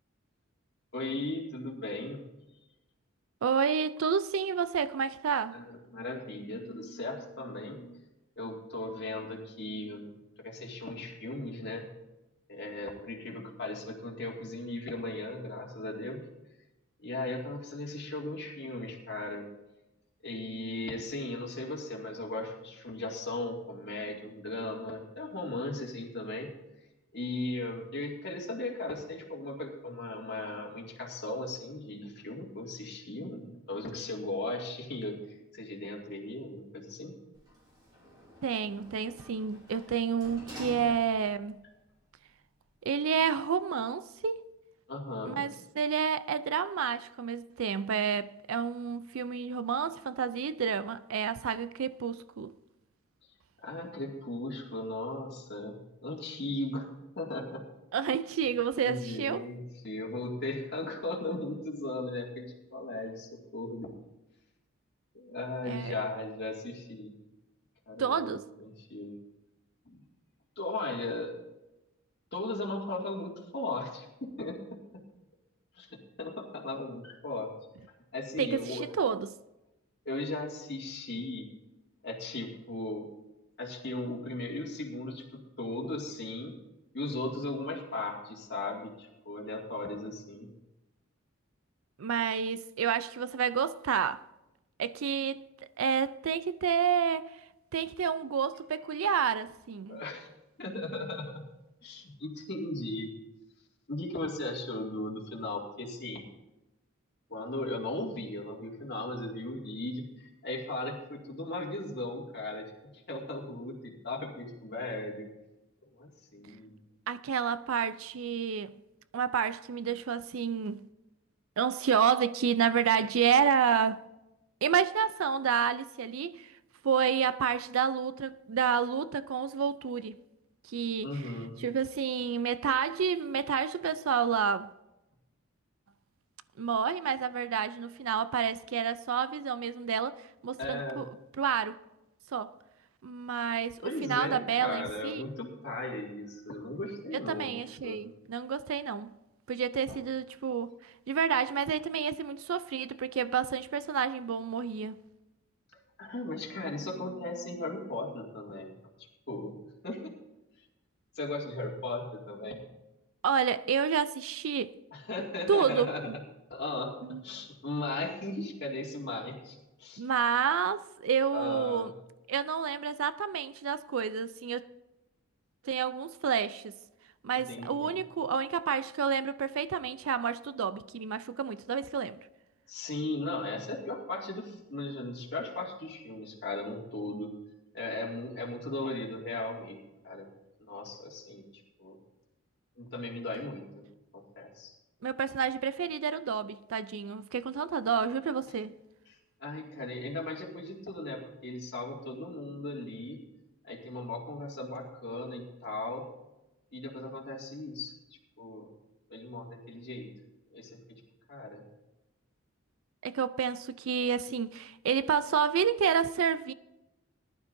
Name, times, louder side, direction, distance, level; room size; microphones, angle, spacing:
voice 1, 0.9-2.3 5.5-8.0 8.4-10.1 10.4-11.9 12.5-16.3 17.0-19.5 20.2-26.5 27.1-37.1 40.9-41.0 44.9-45.4 53.6-56.9 57.2-57.7 58.8-64.0 65.1-67.1 67.9-69.1 69.9-70.0 70.6-71.3 72.3-74.6 75.8-77.5 78.1-78.9 80.1-81.5 82.0-83.1 83.6-86.6 86.9-90.6 99.9-100.3 100.6-101.4 101.8-103.1 103.9-106.2 107.3-115.3 115.9-116.8 131.0-131.6 140.6-141.0 143.8-147.5 147.8-148.0 149.9-150.1 156.0-158.7 159.0-159.5 159.8-160.1 161.1-162.7 164.9-166.1 166.5-170.0 171.3-171.9 177.4-177.9 182.7-187.3 187.7-189.8 190.0-190.3 190.7-191.5 191.8-192.0 192.8-193.8 194.1-194.7 199.1-203.2 203.6-206.1 206.7-207.9 208.4-208.7 209.1-210.1 210.5-211.0 211.3-211.7, left 2 dB, 50° left, 2.2 m, -37 dB
voice 2, 3.4-5.6 38.4-41.6 42.8-44.4 45.2-52.5 57.9-59.4 65.7-65.9 68.0-68.5 78.4-79.3 92.0-94.2 94.8-95.5 95.8-97.3 97.7-100.0 117.1-118.8 119.1-120.9 121.6-124.0 124.6-126.5 126.8-130.2 130.7-131.1 131.6-134.7 136.6-141.1 141.4-141.8 142.3-142.5 143.0-145.2 147.3-149.1 149.5-155.0 163.2-164.8 165.5-166.1 167.1-167.2 170.0-171.9 172.3-174.6 175.6-176.7 177.2-182.2 195.0-198.7 213.0-216.5, right 7 dB, 80° right, 0.4 m, -29 dB
Sliding door, 37.3-41.5 41.9-42.0, equal, 20° right, 3.4 m, -49 dB
19.5 x 11.5 x 2.6 m
head